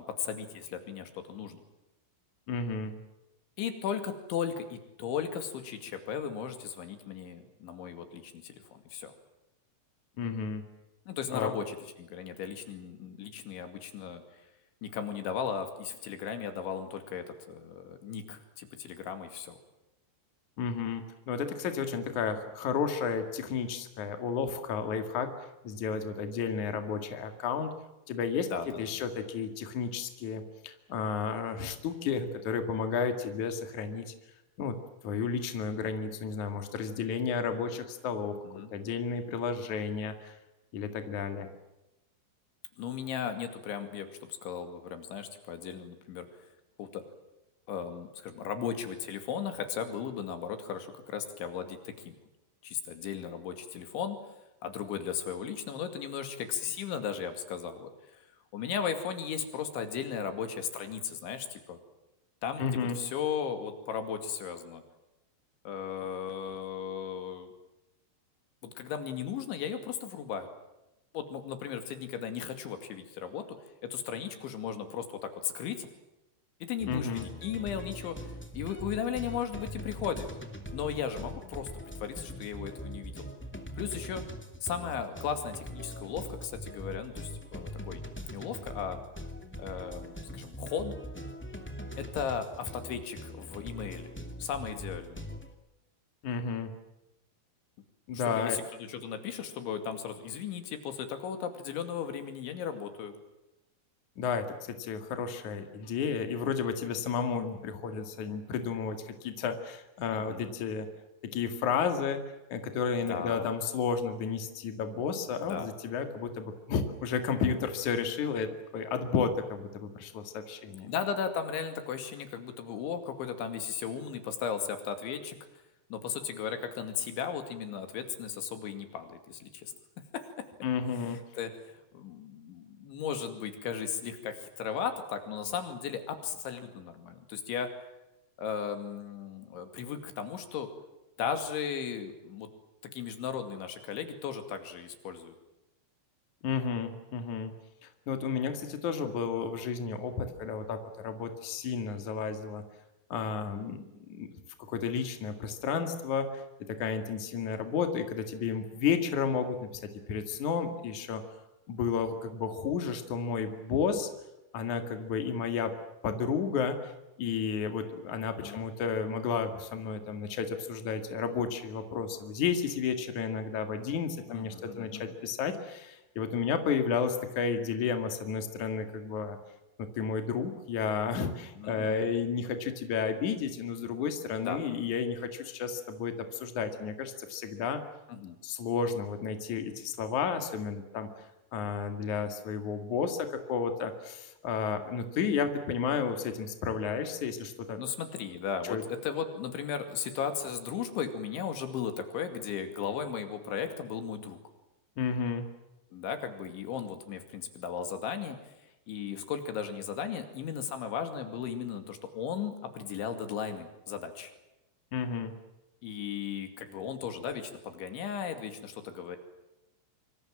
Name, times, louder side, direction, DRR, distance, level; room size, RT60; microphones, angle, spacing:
voice 1, 0.0-1.6 3.6-9.1 11.1-14.5 14.8-19.6 28.5-29.0 38.4-38.7 42.8-44.1 44.4-46.3 46.8-47.0 47.7-52.2 52.6-54.2 54.6-58.3 58.5-61.8 62.4-64.8 65.7-67.5 68.6-70.5 71.1-73.6 73.8-75.9 76.6-80.3 80.7-81.7 82.0-83.3 83.8-84.2 84.6-88.0 88.3-89.0 89.6-90.9 92.0-94.1 94.4-95.2 98.1-103.1 110.1-110.6 113.1-113.5 115.4-115.7 120.9-125.4 125.9-129.7 130.1-130.2 131.1-137.7 138.4-140.7 141.2-142.5 142.9-145.3 168.4-168.7 174.3-175.1 181.6-182.0 184.4-184.6 188.1-188.4 197.8-204.4 205.9-208.5 208.9-214.3 215.8-219.2, left 8 dB, 85° left, 7 dB, 4.8 m, -36 dB
voice 2, 2.5-2.9 10.2-10.6 11.3-11.5 20.6-25.3 25.6-27.7 28.1-28.5 28.8-34.0 34.6-34.8 35.0-40.4 40.7-41.5 62.6-63.0 76.9-77.3 96.2-96.7 98.1-98.6 104.2-110.9 111.3-112.2 112.5-120.9 130.6-131.2 146.4-147.5 147.8-152.6 153.1-154.3 154.7-156.4 156.7-159.7 160.1-161.2 161.7-164.1 164.5-165.7 166.0-166.9 167.2-179.4 179.8-187.8 188.4-191.1 191.5-197.8 198.6-198.8 205.0-205.5 214.9-215.3, left 6 dB, 50° left, 7 dB, 3.1 m, -32 dB
sound 1, 76.8-95.5, equal, 15° left, 0.4 m, -42 dB
26.5 x 25.0 x 7.6 m, 0.94 s
omnidirectional pair, 5.2 m